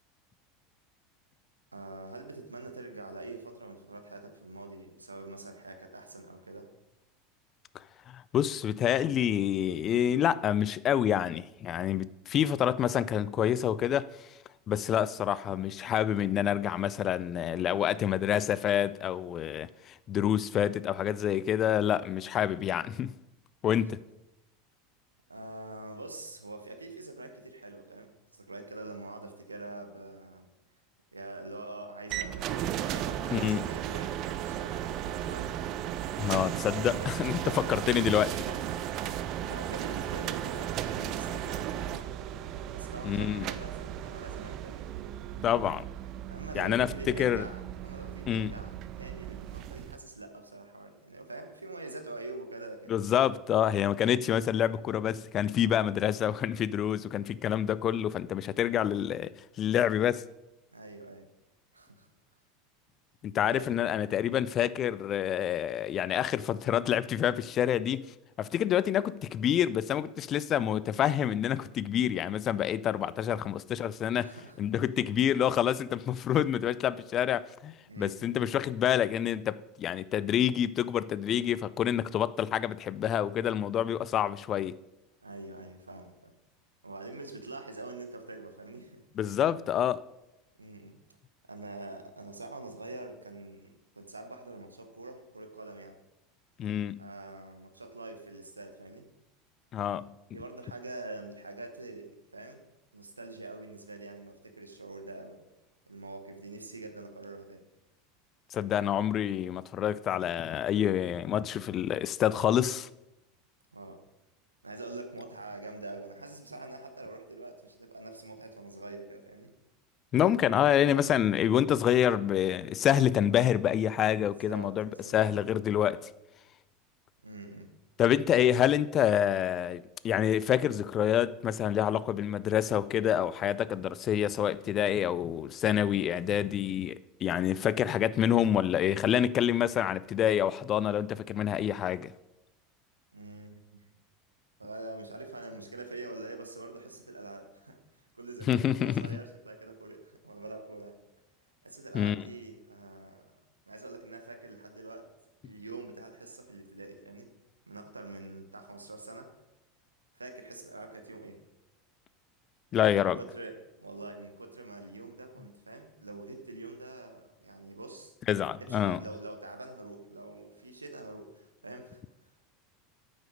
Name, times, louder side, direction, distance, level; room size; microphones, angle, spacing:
voice 1, 1.7-6.7 25.3-30.5 31.1-35.5 37.0-38.0 38.3-42.1 42.7-44.9 46.3-53.0 60.7-61.3 61.7-62.1 63.5-63.7 74.2-74.6 77.9-78.3 85.2-86.3 86.8-89.0 90.6-91.0 91.5-96.0 97.0-99.1 100.3-102.6 102.9-105.4 105.9-107.6 113.7-114.0 114.6-119.5 124.2-125.2 127.2-127.7 143.1-143.9 144.6-151.0 151.6-153.3 153.7-155.1 155.4-157.3 157.7-159.3 160.1-161.4 162.9-168.1 168.6-172.3, right 2 dB, 85° right, 0.9 m, -45 dB
voice 2, 8.1-14.3 14.7-23.1 23.6-24.0 33.3-33.6 36.2-38.3 43.0-43.5 45.4-45.8 46.5-46.9 47.2-47.5 48.3-48.5 52.9-59.3 59.6-60.2 63.2-68.0 68.4-74.3 74.6-84.8 89.2-90.0 96.6-97.1 99.7-100.1 108.5-112.9 120.1-126.1 128.0-142.1 148.5-149.0 151.9-152.2 162.7-163.2 168.3-169.0, left 10 dB, 40° left, 0.3 m, -27 dB
sound 1, 32.1-50.0, right 11 dB, 45° right, 0.4 m, -35 dB
8.9 x 5.2 x 5.2 m
figure-of-eight pair, 80°, 0 cm